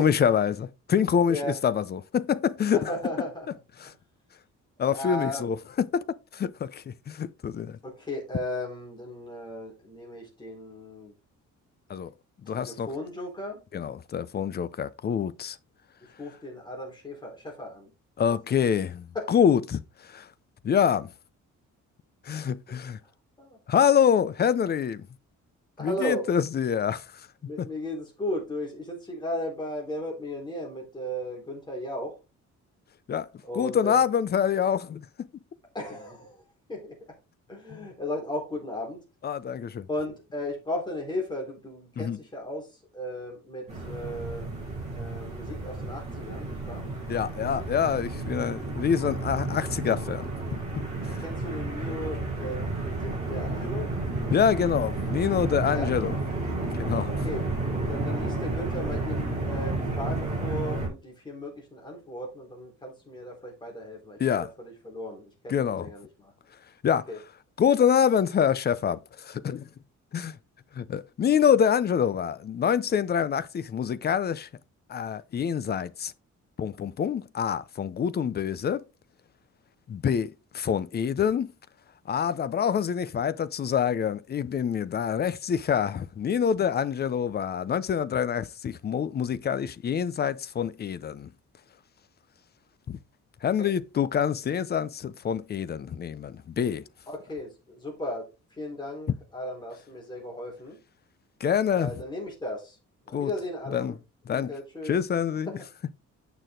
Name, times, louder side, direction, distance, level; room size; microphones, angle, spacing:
voice 1, 0.0-2.9 3.8-3.9 4.8-6.0 6.3-7.8 11.9-12.1 12.4-12.9 13.7-15.6 18.2-19.8 20.1-20.3 20.6-21.1 22.3-23.0 23.7-25.1 25.8-27.0 27.6-27.7 33.1-33.3 33.6-35.1 39.2-39.9 42.0-42.2 47.1-50.3 51.0-51.1 54.3-56.2 56.8-57.1 64.2-64.5 65.5-65.9 66.8-67.0 67.6-69.7 70.1-70.3 70.8-74.5 74.9-76.1 76.6-78.8 79.9-81.5 82.1-91.3 92.9-93.0 93.4-96.8 101.4-101.9 103.1-103.3 103.7-103.9 104.3-104.5 104.9-105.6, left 8 dB, 35° left, 0.5 m, -26 dB
voice 2, 2.7-3.5 4.9-5.4 7.8-11.1 12.5-13.6 16.2-17.9 19.1-19.2 22.7-22.8 23.4-23.6 25.8-26.2 27.4-32.1 33.4-34.0 35.7-36.4 36.7-36.9 37.5-39.0 39.9-42.7 42.9-44.5 44.9-46.8 51.1-52.6 53.0-53.9 55.7-55.9 57.2-57.5 57.9-66.3 67.1-67.2 93.6-93.7 97.1-100.8 101.7-102.8 103.1-104.0 104.3-105.0 105.5-105.6, left 1 dB, 15° left, 4.0 m, -35 dB
sound 1, 43.7-60.9, right 2 dB, 20° right, 5.7 m, -31 dB
9.1 x 6.1 x 3.7 m
cardioid pair, 175°, 30 cm